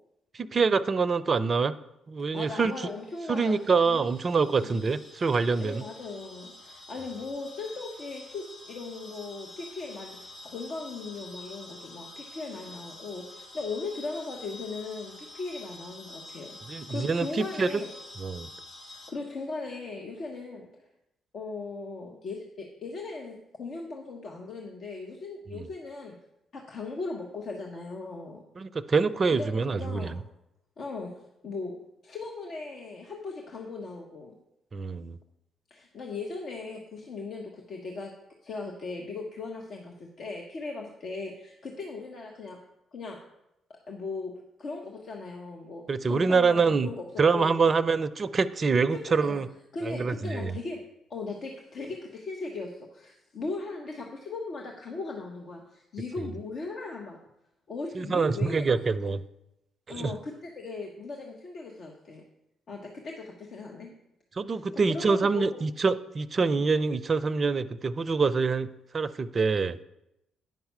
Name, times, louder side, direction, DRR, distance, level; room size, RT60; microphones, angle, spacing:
voice 1, 0.3-1.8 2.1-2.9 3.3-5.8 16.7-17.7 18.2-18.5 25.5-25.7 28.6-30.2 34.7-35.2 45.9-46.9 47.2-49.5 49.8-50.5 58.0-59.2 60.0-60.1 64.4-68.7 68.9-69.8, right 4 dB, 40° right, 15 dB, 0.5 m, -25 dB
voice 2, 2.3-3.5 3.9-4.1 4.6-4.8 5.6-17.9 18.9-20.8 21.3-26.2 26.5-28.4 29.3-30.2 30.8-31.8 32.0-34.3 35.7-38.1 38.4-42.6 42.9-43.2 43.7-47.0 47.3-47.7 48.9-49.4 49.7-50.8 51.1-57.2 57.7-58.7 59.0-59.1 59.9-62.2 62.7-63.9 64.5-64.6 64.9-65.6, left 3 dB, 55° left, 0 dB, 1.0 m, -38 dB
sound 1, 2.9-19.1, left 2 dB, 70° left, 1.5 m, -47 dB
9.2 x 5.7 x 5.5 m, 0.87 s
figure-of-eight pair, 45°, 0 cm